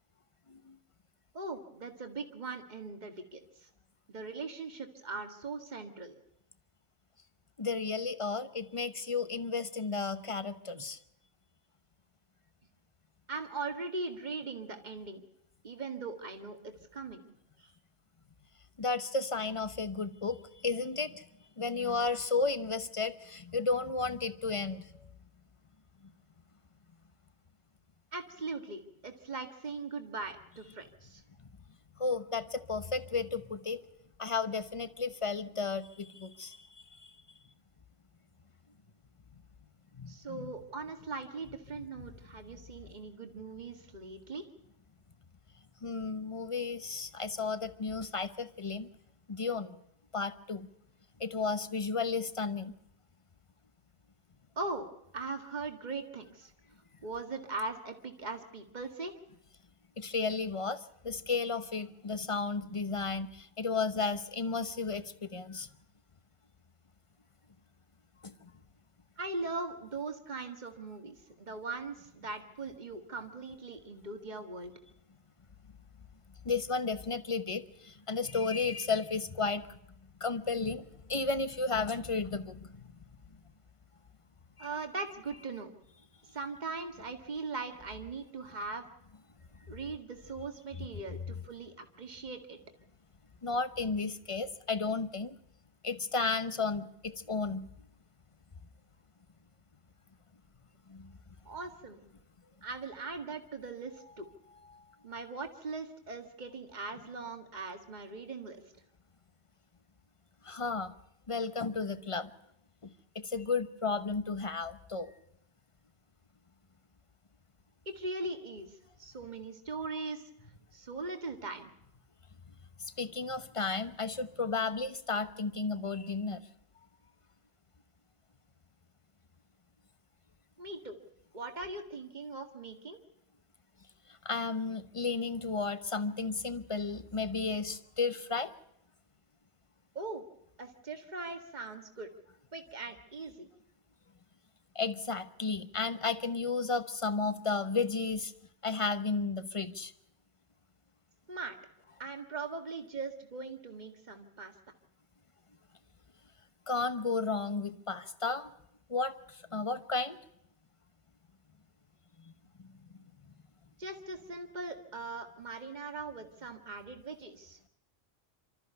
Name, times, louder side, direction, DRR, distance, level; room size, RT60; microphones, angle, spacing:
voice 1, 1.3-3.7 4.1-6.2 10.7-10.8 13.3-15.2 15.6-17.7 28.1-31.2 40.1-44.5 54.6-56.5 57.0-59.2 69.2-74.7 84.6-85.7 86.3-88.8 89.7-92.6 101.5-102.0 102.6-104.3 105.0-108.6 117.9-120.3 120.7-121.7 130.6-131.0 131.3-133.0 140.0-140.2 140.6-142.1 142.5-143.5 151.3-151.6 152.0-154.5 163.8-167.6, right 3 dB, 40° right, 5 dB, 2.0 m, -40 dB
voice 2, 7.6-11.0 18.8-21.3 21.6-25.1 26.0-26.1 31.4-31.5 31.9-33.8 34.2-37.2 39.9-40.5 42.5-42.6 45.8-48.9 49.3-49.8 50.1-50.7 51.2-52.7 60.0-65.7 68.2-68.5 76.4-79.8 80.2-82.9 84.6-84.7 93.4-95.4 95.8-97.7 100.9-101.1 104.7-104.8 110.4-110.9 111.3-112.3 112.8-115.1 122.8-126.4 134.2-138.5 144.7-148.3 148.6-149.9 156.7-158.5 158.9-160.2 162.2-162.3 162.9-163.0, left 4 dB, 30° left, 12 dB, 1.0 m, -33 dB
29.0 x 13.5 x 6.7 m, 0.81 s
omnidirectional pair, 1.2 m